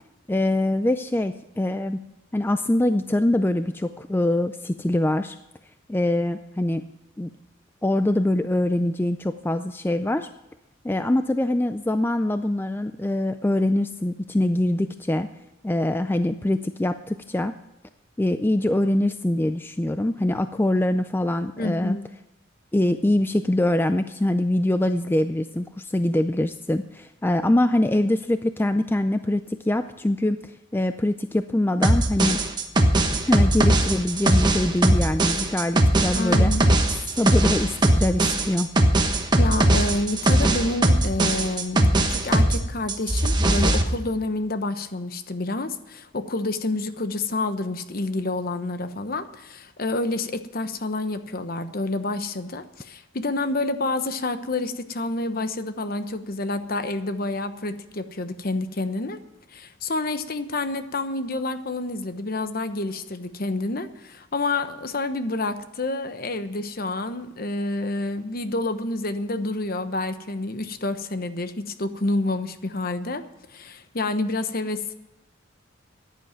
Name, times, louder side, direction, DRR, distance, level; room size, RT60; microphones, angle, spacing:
voice 1, 0.3-2.0 2.3-5.4 5.9-6.8 7.2-7.3 7.8-10.3 10.8-15.3 15.6-17.5 18.2-22.0 22.7-32.4 33.3-36.5 37.2-38.7, left 1 dB, 10° left, 10 dB, 0.4 m, -23 dB
voice 2, 21.6-22.0 36.1-36.6 39.4-59.2 59.5-73.2 73.5-74.9, left 2 dB, 50° left, 10 dB, 1.0 m, -28 dB
sound 1, 31.8-42.6 42.9-43.8, right 1 dB, 20° right, 1.2 m, -20 dB
14.0 x 10.0 x 5.8 m, 0.99 s
head